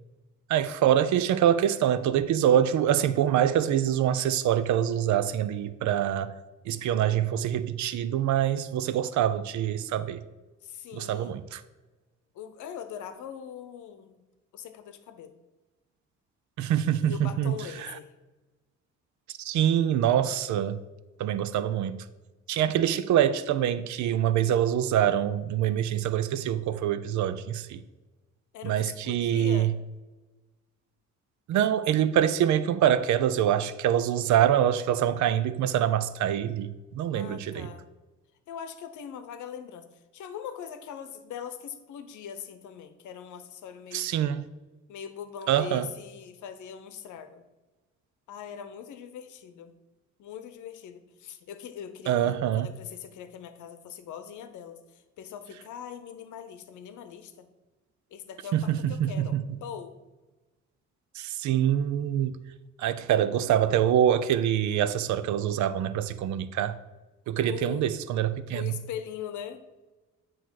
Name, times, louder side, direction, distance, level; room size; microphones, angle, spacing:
voice 1, 0.5-6.3 6.7-10.2 10.9-11.6 16.6-17.9 19.4-20.8 21.2-22.0 22.5-27.8 28.6-29.7 31.5-37.7 43.9-44.4 45.5-45.9 52.1-52.7 58.5-59.4 61.2-62.4 62.8-66.8 67.3-68.7, right 10 dB, 70° right, 0.5 m, -25 dB
voice 2, 10.6-11.4 12.3-14.2 14.5-15.4 17.0-18.1 28.5-29.7 37.1-37.9 38.5-44.1 44.9-47.4 48.3-49.7 50.2-57.5 58.1-59.9 64.7-64.8 67.5-67.9 68.5-69.6, left 8 dB, 75° left, 0.8 m, -41 dB
8.1 x 3.1 x 6.2 m
cardioid pair, 90°, 30 cm